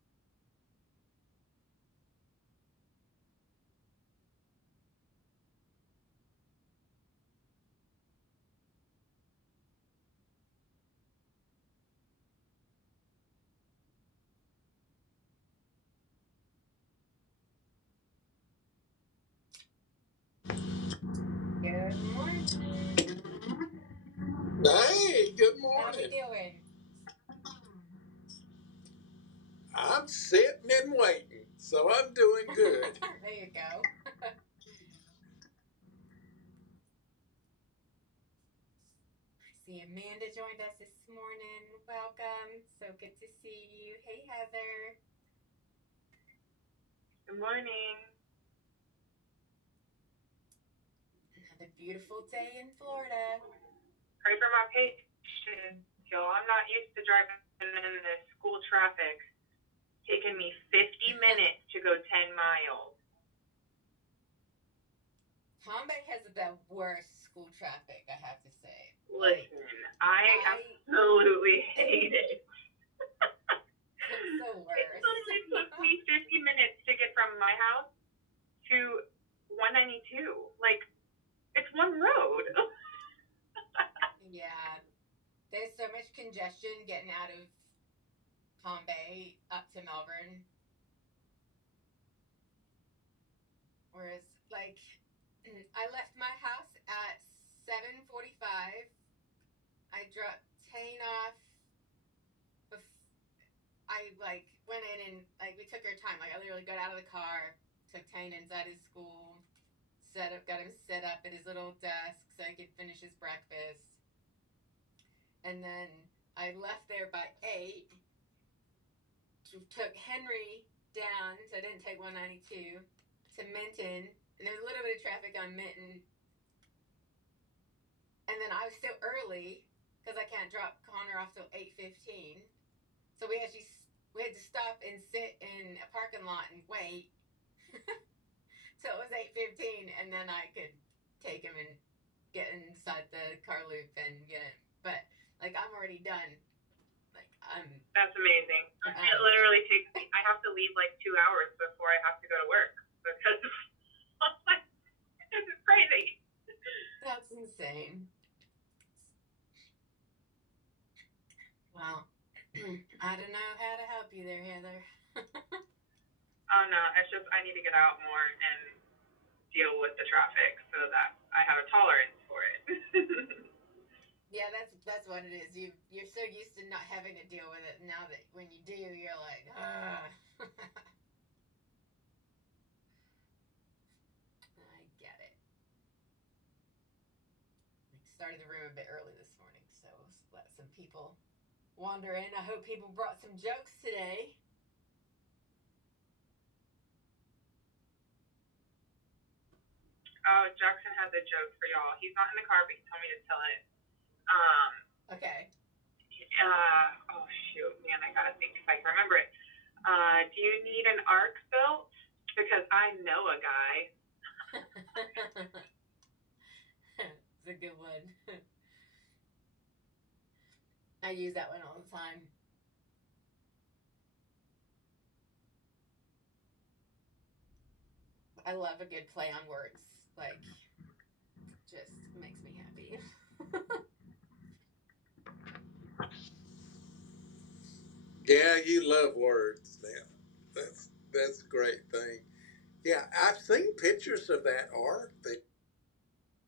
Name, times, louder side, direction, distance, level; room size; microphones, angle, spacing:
voice 1, 20.4-26.1 27.3-27.6 28.3-28.4 29.7-32.9 235.3-236.7 237.2-237.7 238.2-239.5 239.8-240.0 240.6-240.7 241.1-242.2 242.8-245.4, left 4 dB, 55° left, 0.6 m, -29 dB
voice 2, 21.6-23.1 25.8-26.6 32.5-32.7 33.0-33.8 34.2-34.3 34.7-34.9 39.4-43.1 43.4-44.9 51.3-53.4 61.1-61.4 65.6-68.3 68.6-68.9 69.2-69.4 70.3-70.7 71.8-71.9 74.0-75.9 84.2-84.8 85.5-87.5 88.6-90.4 93.9-94.2 94.5-95.0 95.4-97.2 97.7-98.8 99.9-100.4 100.6-101.3 102.7-102.9 103.9-104.4 104.7-107.5 107.9-109.4 110.1-113.8 115.4-116.1 116.4-118.0 119.4-120.6 120.9-122.8 123.3-124.1 124.4-126.0 128.3-129.6 130.0-132.5 133.2-133.8 134.1-137.0 137.6-138.0 138.5-140.8 141.2-141.8 142.3-144.6 144.8-146.4 147.1-147.8 148.8-149.2 149.9-150.0 157.0-158.1 159.5-159.7 161.0-161.1 161.4-162.0 162.3-165.2 165.5-165.6 174.3-180.7 184.6-185.3 188.1-191.1 191.8-194.3 205.1-205.5 214.4-215.7 216.4-218.4 218.7-219.0 221.0-222.3 228.4-230.7 231.7-231.9 232.1-233.3 233.5-233.8, right 3 dB, 20° right, 0.9 m, -43 dB
voice 3, 47.3-48.1 54.2-54.9 55.2-55.8 56.1-59.1 60.1-61.5 61.8-62.9 69.1-70.6 70.9-72.6 73.2-73.6 74.0-74.4 74.7-77.8 78.7-79.0 79.5-80.8 81.5-83.1 83.7-84.1 147.9-149.8 150.1-152.7 153.0-153.7 154.2-154.6 155.3-156.1 156.6-157.0 166.5-168.7 169.5-173.5 200.2-202.6 202.9-203.6 204.3-204.8 206.1-209.2 209.8-211.8 212.4-213.9 214.2-214.3, right 5 dB, 55° right, 0.7 m, -29 dB
3.1 x 2.2 x 3.1 m
head